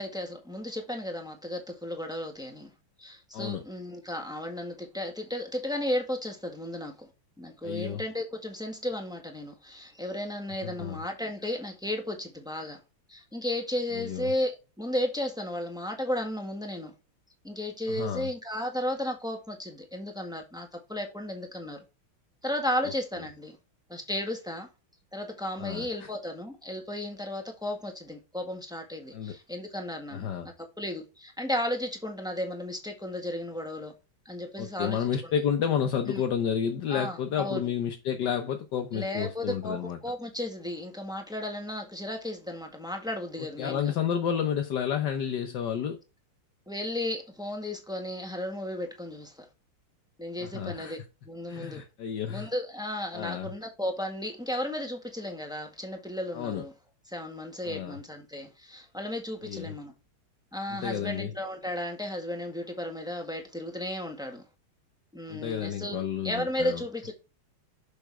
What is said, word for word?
అయితే అసలు ముందు చెప్పాను గదా! మా అత్తగారితో ఫుల్ గొడవలవుతాయని. సో, అవును. హ్మ్, ఇంకా ఆవిడ నన్ను తిట్టా తిట్ట తిట్టగానే ఏడుపొచ్చేస్తది ముందు నాకు. నాకు అయ్యో! ఏంటంటే కొంచెం సెన్సిటివ్ అనమాట నేను. ఎవరైనా నన్ను ఏదన్నా ఆహాహా! మాట అంటే నాకు ఏడుపొచ్చిద్ది బాగా. ఇంక అయ్యో! ఏడ్చేసేసి ముందు ఏడ్చేస్తాను. వాళ్ళ మాట గూడా అనను ముందు నేను. ఇంక ఆహా! ఏడ్చేసేసి ఇంకా ఆ తర్వాత నాకు కోపమొచ్చిద్ది. ఎందుకన్నారు? నా తప్పు లేకుండా ఎందుకన్నారు? తర్వాత ఓకే. ఆలోచిస్తానండి. ఫస్ట్ ఏడుస్తా. తర్వాత కామ్ అయ్యి ఆ! ఎళ్ళిపోతాను. ఎళ్ళిపోయిన తర్వాత కోపమొచ్చిద్ది. కోపం స్టార్ట్ అయిద్ది. అందు ఎందుకన్నారు నన్ను? ఆహా! నా తప్పు లేదు. అంటే ఆలోచించుకుంటా నాదేమన్నా మిస్టేక్ ఉందా జరిగిన గొడవలో అని జెప్పేసేసి ఓకే. మన మిస్టేక్ ఆలోచించుకుంటా. ఉంటే మనం హ్మ్. సర్దుకోవడం జరిగిద్ది. ఆ! లేకపోతే అప్పుడు అవును. మీకు మిస్టేక్ లేకపోతే కోపం ఎక్కువ వస్తూ లేకపోతే కోపం ఉంటదనమాట. కోపమొచ్చేసిద్ది. ఇంకా మాట్లాడాలన్నా నాకు చిరాకేసిద్దనమాట. మాట్లాడబుద్ధి కాదు ఓకే. అలాంటి మెయిన్‌గా. సందర్భాల్లో మీరసల ఎలా హ్యాండిల్ చేసేవాళ్ళు? వెళ్ళి ఫోను తీసుకొని హారర్ మూవీ పెట్టుకొని చూస్తా. నేను జేసే ఆహా! పనదే. ముందు ముందు. అయ్యో! ముందు ఆ! ఆ! నాకున్న కోపాన్ని ఇంకెవరి మీద చూపించలేం గదా! చిన్న అవును. పిల్లలున్నారు. ఏడు మంత్స్, ఎనిమిది ఆ! మంత్స్ అంతే. వాళ్ళ మీద అయ్యో! చూపించలేం మనం. ఆహ్, అంతే హస్బెండ్ గదండీ! ఇంట్లో ఉంటాడా అంటే హస్బెండ్ ఏమో డ్యూటీ పని మీద బయట తిరుగుతూనే ఉంటాడు. అంతే హ్మ్. గదండీ! సో, ఇంక వాళ్ళు ఎవరి మీద ఇంకా చూపించ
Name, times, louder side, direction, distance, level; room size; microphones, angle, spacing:
voice 1, 0.0-2.7 3.0-7.1 7.4-12.8 13.1-16.9 17.4-21.8 22.4-23.6 23.9-24.7 25.1-33.9 34.2-35.3 36.1-36.2 36.9-37.6 38.9-43.9 46.7-49.4 50.2-51.0 51.2-51.8 52.3-56.7 57.1-59.9 60.5-64.4 65.1-67.1, left 1 dB, ahead, 1.3 m, -34 dB
voice 2, 7.6-8.0 10.6-11.0 13.9-14.3 17.9-18.3 25.6-25.9 29.1-29.3 30.1-30.5 34.6-40.0 43.6-46.0 50.4-51.0 51.5-52.5 53.1-53.5 56.3-56.6 57.6-58.0 59.4-59.7 60.7-61.3 65.3-66.8, left 8 dB, 60° left, 1.5 m, -31 dB
6.9 x 6.0 x 3.4 m
omnidirectional pair, 2.4 m